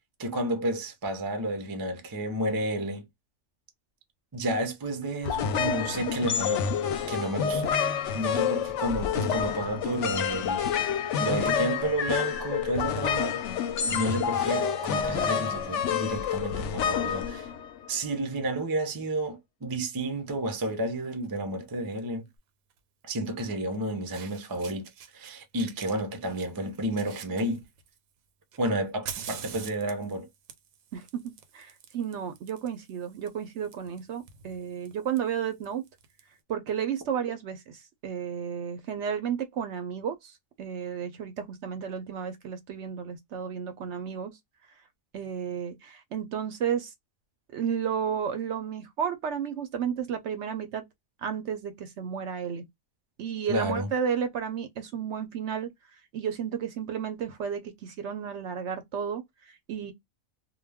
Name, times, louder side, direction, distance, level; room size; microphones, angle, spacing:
voice 1, 0.2-3.1 4.3-6.7 7.1-7.7 8.1-10.7 11.2-13.4 13.9-17.5 17.9-22.3 23.1-27.7 28.6-30.3 53.5-53.9, right 1 dB, 30° right, 0.4 m, -31 dB
sound 1, 5.2-18.0, left 7 dB, 65° left, 0.8 m, -28 dB
Fire, 21.0-21.3 22.7-22.8 23.7-23.8 24.1-25.3 25.6-28.0 28.5-36.2, right 7 dB, 90° right, 1.1 m, -45 dB
voice 2, 30.9-35.8 36.5-44.4 45.1-46.9 47.5-50.8 51.2-52.6 53.2-55.7 56.1-59.9, right 8 dB, 65° right, 0.8 m, -32 dB
2.2 x 2.2 x 3.4 m
omnidirectional pair, 1.4 m